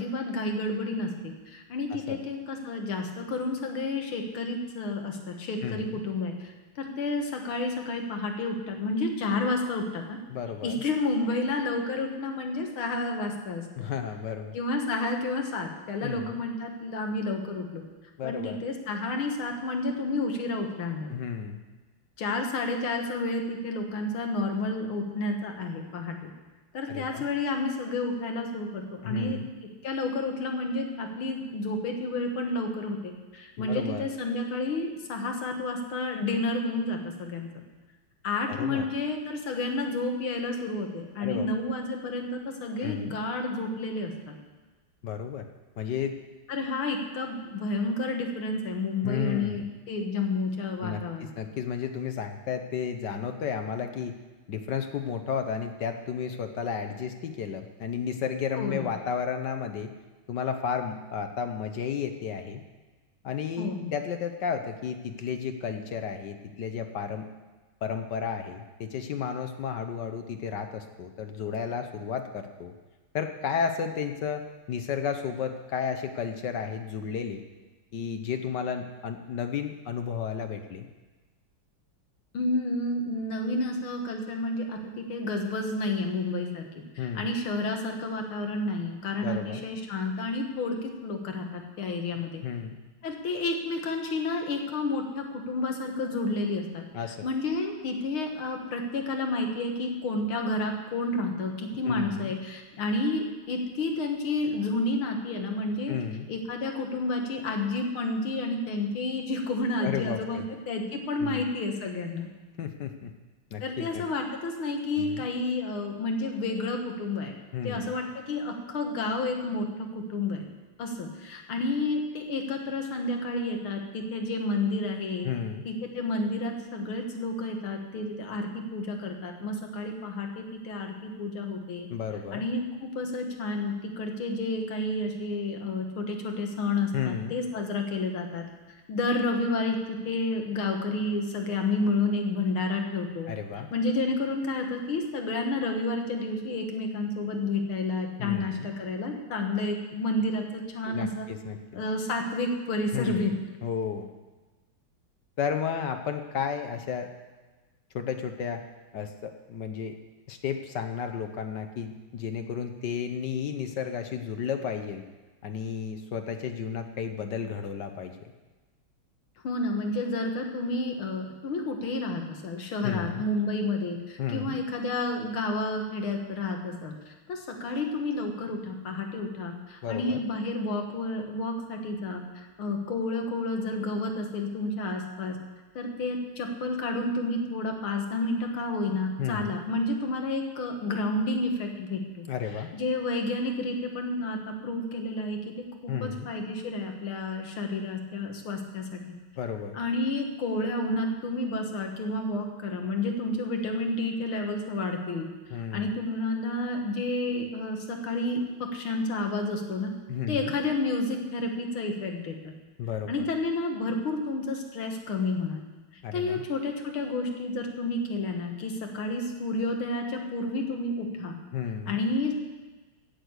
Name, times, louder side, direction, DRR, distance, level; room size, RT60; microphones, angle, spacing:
voice 1, 0.0-10.2 10.6-13.9 14.5-17.8 18.2-21.1 22.2-26.3 26.7-29.4 29.8-37.5 38.2-44.3 46.5-51.3 58.6-58.9 63.6-63.9 82.3-86.7 86.9-92.4 93.0-96.8 97.2-106.0 106.3-112.3 113.6-117.3 117.6-119.7 119.9-120.5 120.8-125.3 125.7-131.9 132.3-138.5 138.9-143.3 143.7-151.3 151.7-153.3 169.4-185.4 185.8-192.2 192.7-195.4 195.8-199.0 199.7-205.3 205.7-209.9 210.3-212.5 213.1-215.6 216.1-221.3 221.9-222.3, left 2 dB, 90° left, 3 dB, 2.3 m, -30 dB
voice 2, 5.6-6.0 10.3-10.7 13.8-14.6 16.0-16.4 18.2-18.6 21.1-21.6 26.9-27.2 29.0-29.5 33.6-34.1 38.5-38.8 41.2-41.5 42.8-43.2 45.0-45.5 45.8-46.2 49.0-49.7 50.8-54.2 54.5-59.9 60.3-62.6 63.2-67.3 67.8-72.7 73.1-77.4 77.9-80.9 87.0-87.3 89.2-89.6 92.4-92.8 96.9-97.3 101.8-102.3 105.9-106.3 109.8-110.4 111.2-111.5 112.6-113.1 113.5-114.1 115.0-115.2 117.5-117.9 125.2-125.6 131.9-132.4 136.9-137.4 143.3-143.7 148.2-148.7 150.9-151.6 152.9-153.4 153.6-154.1 155.4-157.1 157.9-158.6 158.9-160.0 160.3-165.0 165.4-168.2 172.8-173.2 174.2-174.6 179.8-180.2 189.2-189.6 192.3-192.7 195.9-196.3 199.4-199.8 205.5-205.9 210.1-210.5 212.8-213.3 216.0-216.4 221.5-222.0, left 7 dB, 65° left, 7 dB, 1.4 m, -32 dB
15.5 x 6.6 x 8.0 m, 1.2 s
omnidirectional pair, 2.2 m